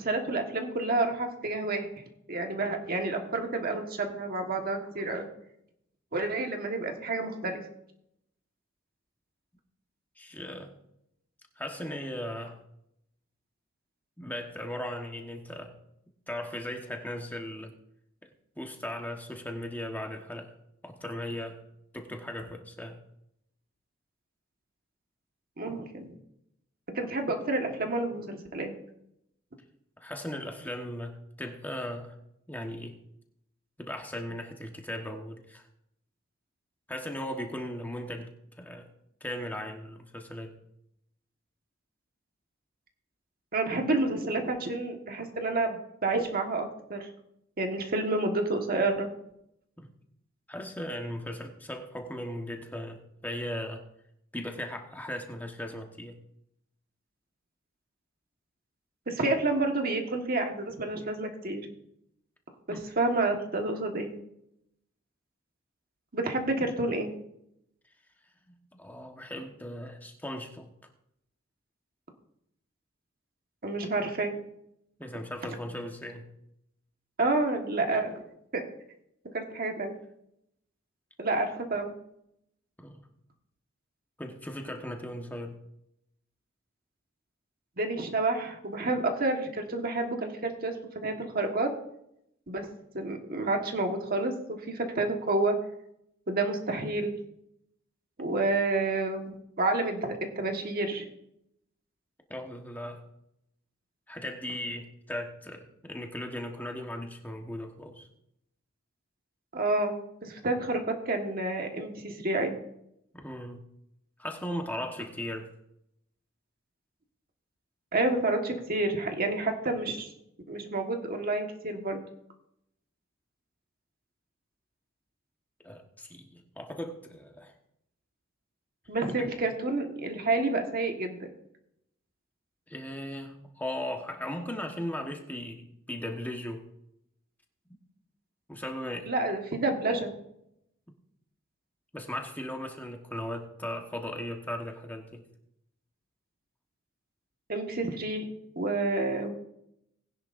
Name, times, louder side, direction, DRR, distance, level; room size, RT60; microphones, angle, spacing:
voice 1, 0.0-1.9 2.3-5.3 6.1-7.6 25.6-26.1 26.9-28.7 43.5-47.1 47.6-49.1 59.1-61.6 62.7-64.2 66.1-67.1 73.6-74.3 77.2-78.2 78.5-78.7 79.3-79.9 81.2-81.9 87.8-91.7 92.5-92.7 92.9-95.6 96.3-97.1 98.2-101.1 109.5-112.5 117.9-120.1 120.5-122.0 128.9-131.3 139.0-140.1 147.5-148.3 148.6-149.3, right 2 dB, 45° right, 3 dB, 1.5 m, -29 dB
voice 2, 10.2-10.7 11.6-12.6 14.2-15.7 16.3-17.7 18.2-18.3 18.6-20.5 20.8-21.6 21.9-23.0 30.0-32.1 32.5-32.9 33.8-35.7 36.9-38.3 38.6-38.9 39.2-40.5 49.8-49.9 50.5-53.8 54.3-56.2 62.7-62.8 68.5-70.7 75.0-76.3 82.8-83.0 84.2-85.6 102.3-103.0 104.1-108.1 113.1-113.6 114.2-115.5 125.6-127.5 129.1-129.3 132.7-136.6 138.5-139.1 141.9-145.2, left 1 dB, 10° left, 3 dB, 1.2 m, -37 dB
19.5 x 10.0 x 2.6 m, 0.79 s
head